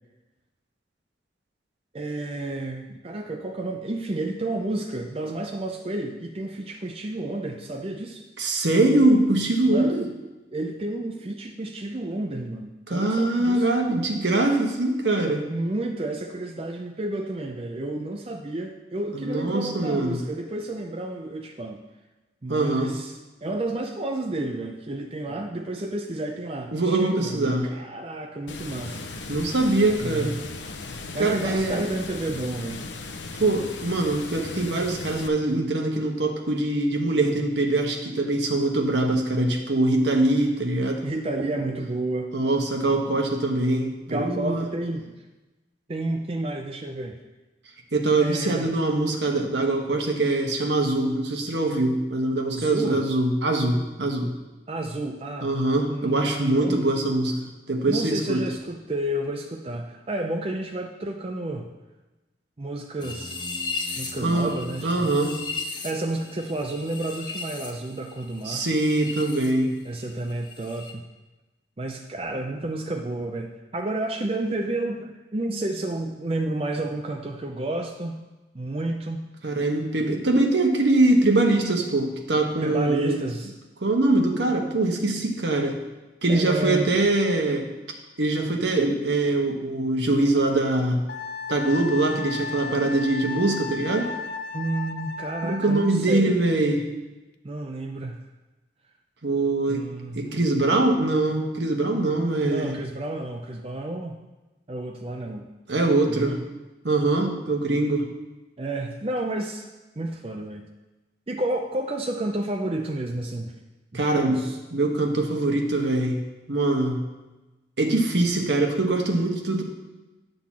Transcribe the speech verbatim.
É, caraca, qual que é o nome? Enfim, ele tem uma música das mais famosas com ele e tem um feat com Stevie Wonder, tu sabia disso? Sério? O Steve Mano, Wonder? ele tem um feat com Stevie Wonder, mano. Eu não sabia disso. Caralho, de graça assim, cara. Muito, essa curiosidade me pegou também, velho. Eu não sabia. Eu queria lembrar o Nossa, nome da música, mano. depois se eu lembrar eu eu te falo. Aham. Mas é uma das mais famosas dele, velho. Que ele tem lá, depois você pesquisar, e tem lá, Vou, eu vou Stevie Wonder. pesquisar. Caraca, muito massa. Não sabia, cara. É um Cara, dos caras da é. M P B bom, velho. Pô, mano, pior que tem vários caras, mas entrando aqui no tópico de, de mulher da M P B, acho que também são muito brabas, cara. Tipo, Rita Lee, tá ligado? Rita Lee é muito boa. Nossa, Gal Costa também. Gal Costa Porra. tem. Tem quem mais? Deixa eu ver. Eu tava viciado É. numa música da, da Gal Costa que é, se chama Azul. Não sei se você já ouviu, mas o nome da música é Azul. Azul. Azul, Azul. Azul. Azul. Ah, Aham, eu hum, acho muito não, boa essa música. Depois não você sei se eu já escuta. escutei, eu vou escutar. Ah, é bom que a gente vai trocando músicas, músicas novas, né? Aham, Tipo, aham. essa música que você falou, Azul, me lembrava do Tim Maia, Azul da Cor do Mar. Sim, também. Essa também é top. Mas, cara, muita música boa, velho. Agora, eu acho que da M P B, eu não sei se eu lembro mais algum cantor que eu gosto muito. Cara, M P B. Também tem aquele Tribalistas, pô, que tá com. Tribalistas. Qual é o nome do cara? Pô, esqueci, cara. Que ele já foi É, até. Ele já foi até é, o juiz lá da, da Globo lá, que deixa aquela parada de, de música, tá ligado? hum, Qual que é o caraca, não nome dele, sei. velho? Não lembro. Pô, é é Hum, Chris Brown? Não, Chris Brown não, Não, é. Chris Brown não. Chris Brown é o, é o outro lá, né? É O gringo. outro. Aham, é o gringo. É, não, mas muito foda, velho. E qual, qual que é o seu cantor favorito mesmo, assim? De Cara, todos? meu cantor favorito, velho. Mano, é difícil, cara, porque eu gosto muito de tudo.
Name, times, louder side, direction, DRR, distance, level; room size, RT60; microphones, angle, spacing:
voice 1, 1.9-8.2 9.7-10.0 10.5-13.7 15.5-21.8 22.4-29.3 30.0-30.4 31.1-32.8 41.0-42.3 44.1-45.1 45.9-47.2 48.2-48.7 52.5-53.0 54.7-55.5 55.9-56.7 57.9-61.7 62.6-63.4 64.0-65.1 65.8-68.7 69.9-71.0 71.8-78.2 78.5-79.2 82.6-83.5 86.3-86.9 94.5-96.4 97.4-98.2 99.7-100.2 102.4-104.2 104.7-105.5 106.1-106.4 108.6-109.7 110.0-110.6 111.3-113.5 113.9-114.6, right 2 dB, 30° right, 2 dB, 0.5 m, -31 dB
voice 2, 8.4-10.1 12.9-15.5 19.2-20.2 22.5-22.9 26.7-27.7 29.3-30.4 31.2-31.8 33.4-41.0 42.3-44.7 47.9-54.3 55.4-57.4 57.7-58.4 64.2-64.6 64.8-65.4 68.4-69.7 79.4-83.2 83.8-85.8 86.2-87.7 88.2-91.0 91.5-94.1 95.4-96.8 99.2-99.9 100.1-102.8 105.7-106.4 106.8-108.1 113.9-114.4 114.7-116.2 116.5-117.1 117.8-119.6, right 2 dB, 75° right, 2 dB, 1.2 m, -23 dB
Water, 28.5-35.3, left 3 dB, 85° left, 0.7 m, -37 dB
sound 1, 63.0-69.5 69.8-70.9, left 3 dB, 25° left, 0.9 m, -36 dB
Wind instrument woodwind instrument, 91.1-95.9, left 4 dB, 55° left, 0.4 m, -34 dB
10.0 x 3.9 x 7.3 m, 1.1 s
head